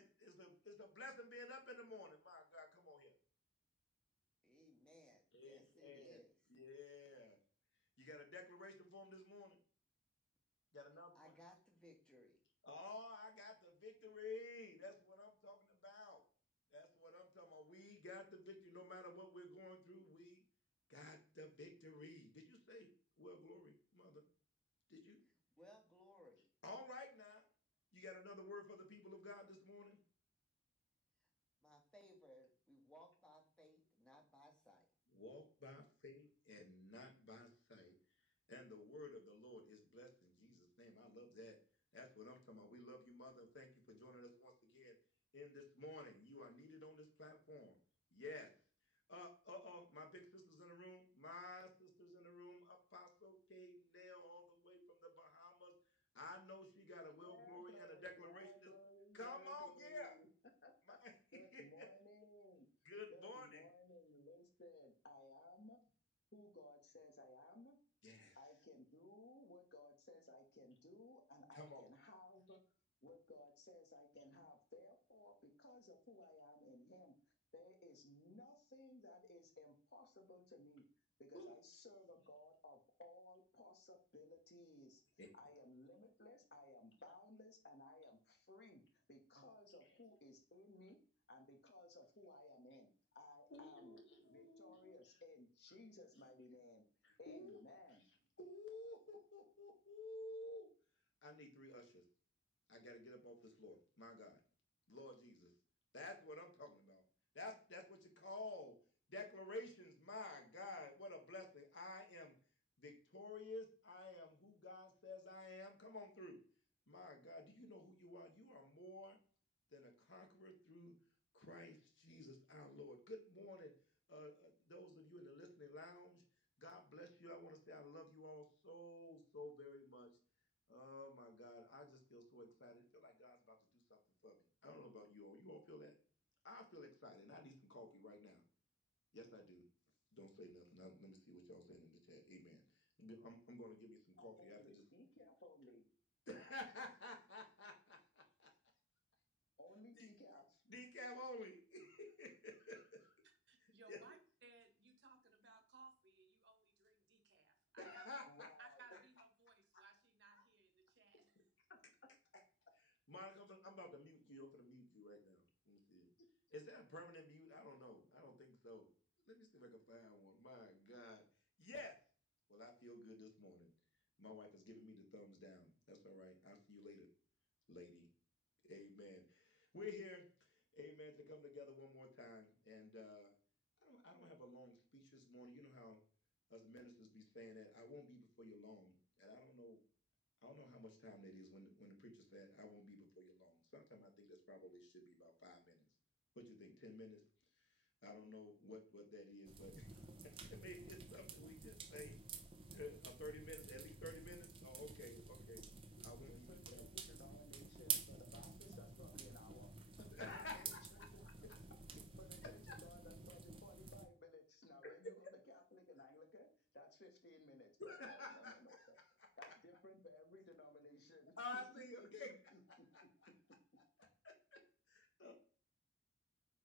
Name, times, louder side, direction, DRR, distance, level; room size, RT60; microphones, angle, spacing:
voice 1, 0.0-3.1 5.3-6.2 6.5-7.4 8.0-9.6 10.7-11.3 12.6-16.2 16.7-20.4 20.9-22.9 23.2-24.2 24.9-25.2 26.6-27.5 27.9-30.0 35.1-38.0 38.5-41.6 41.9-45.0 45.3-47.8 48.1-48.5 49.1-55.7 56.1-58.5 59.1-60.2 60.9-61.1 61.5-61.9 62.9-63.6 68.0-68.4 71.5-71.9 81.3-81.5 85.2-85.3 93.5-95.0 97.0-97.6 98.4-100.7 101.2-102.0 102.7-104.4 104.9-105.5 105.9-107.0 107.3-108.7 109.1-112.3 112.8-116.4 116.9-119.2 119.7-120.9 121.3-123.7 124.1-126.2 126.6-130.1 130.7-133.8 134.2-135.9 136.4-138.4 139.1-139.6 140.1-142.6 143.0-144.8 146.3-148.5 150.0-150.1 150.7-153.1 153.9-154.0 157.8-158.5 160.3-160.4 163.1-166.1 166.5-168.9 169.3-171.2 171.6-171.9 172.5-173.7 174.2-177.1 177.7-178.1 178.6-183.3 183.8-186.0 186.5-189.8 190.4-195.8 196.4-197.2 198.0-202.2 202.7-205.6 206.0-206.8 210.1-210.8 214.8-214.9 217.8-219.0 221.4-222.3 222.9-223.3 224.0-224.6 224.9-225.3, left 2 dB, 85° left, 3 dB, 1.8 m, -54 dB
voice 2, 4.4-6.3 11.1-12.4 25.6-26.4 31.6-34.8, equal, 5° left, 2 dB, 1.5 m, -65 dB
voice 3, 57.2-60.3 60.6-61.0 61.3-62.7 63.1-65.8 66.3-67.8 68.3-72.6 73.0-77.2 77.5-80.8 81.2-85.0 85.3-88.8 89.1-91.0 91.3-92.9 93.1-94.0 94.3-96.8 97.2-98.0 144.2-145.8 149.6-150.6 158.3-158.8 161.7-161.8 166.2-166.3 206.1-209.7 210.0-211.5 211.9-219.0 219.4-221.4 221.8-223.1, left 2 dB, 60° left, 5 dB, 1.4 m, -61 dB
voice 4, 153.5-158.0 158.6-161.4, right 4 dB, 70° right, 6 dB, 1.4 m, -64 dB
sound 1, 199.5-214.1, right 6 dB, 30° right, 0.7 m, -51 dB
9.0 x 4.9 x 3.2 m, 0.41 s
head